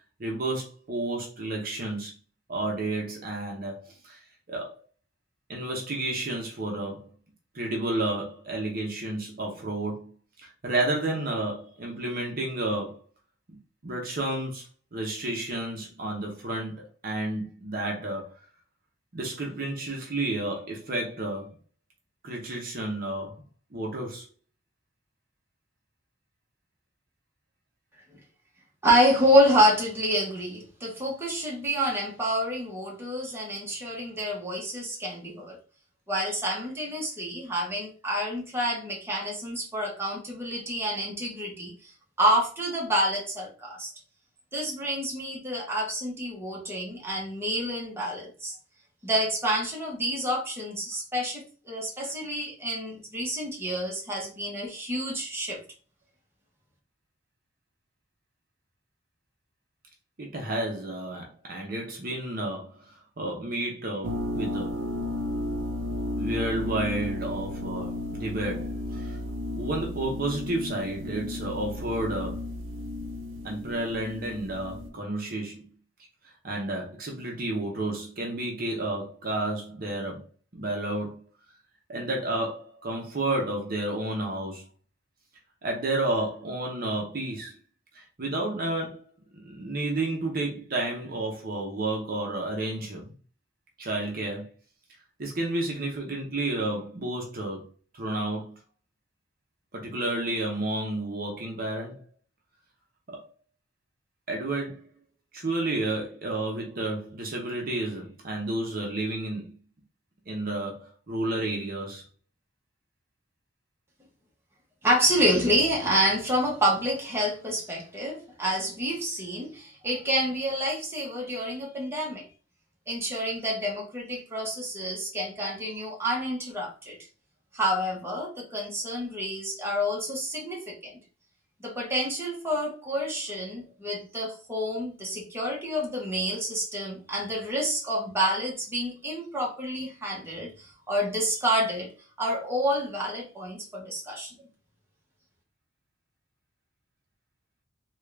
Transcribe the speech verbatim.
robust post elections audits, and uh, uh, investigations for uh, credible uh, allegations of fraud rather than uh, implementing uh, breadcrumbs registrations on the front end that uh, discrepancies uh, affect uh, Christian uh, voters. I wholeheartedly agree. The focus should be on empowering voters and ensuring their voices can be heard, while simultaneously having ironclad mechanisms for accountability and integrity after the ballots are cast. This brings me the absentee voting and mail in ballots. The expansion of these options, speci- especially in recent years, has been a huge shift. It has, uh, and it's been uh, uh, meet uh, with a worldwide of uh, debate. On the po- positive side, it's uh, offered uh, unprecedented uh, conversation and uh, accessibility voters can be ca- uh, cast their ballot and that uh, comfort of their own house at their uh, own uh, peace without uh, needing to take time off uh, work or arrange uh, childcare. This can be significantly uh, boost uh, turnout, particularly among working parents. Uh, Eventually, uh, uh, with uh, disabilities and those uh, living in in the rural areas. Absolutely. And from a public health perspective, as we've seen, it can be a lifesaver during a pandemic, ensuring that democratic processes can continue uninterrupted. However, the concerns raised are also significant. The potential for coercion with the home, the security of the mail system, and the risk of ballots being improperly handled or discarded are all valid points for discussion.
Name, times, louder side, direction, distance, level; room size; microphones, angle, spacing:
voice 1, 0.2-2.1 2.5-4.2 4.5-4.8 5.5-7.0 7.5-10.1 10.4-13.0 13.5-13.6 13.8-14.7 14.9-18.3 19.1-21.5 22.2-23.3 23.7-24.3 60.2-64.8 66.2-69.2 69.6-72.4 73.4-75.6 76.4-80.2 80.5-81.2 81.9-84.6 85.6-87.6 87.9-89.0 89.3-93.1 93.8-94.5 95.2-97.6 97.9-98.5 99.7-102.0 103.1-103.2 104.3-104.8 105.3-109.5 110.3-112.0, right 2 dB, 50° right, 0.8 m, -31 dB
voice 2, 28.8-35.6 36.1-41.7 42.2-43.9 44.5-48.6 49.0-55.6 114.8-122.2 122.9-127.0 127.5-130.9 131.6-141.9 142.2-144.3, equal, 15° right, 1.0 m, -28 dB
sound 1, 64.0-74.9, left 1 dB, 85° right, 0.6 m, -34 dB
3.5 x 2.4 x 3.3 m
head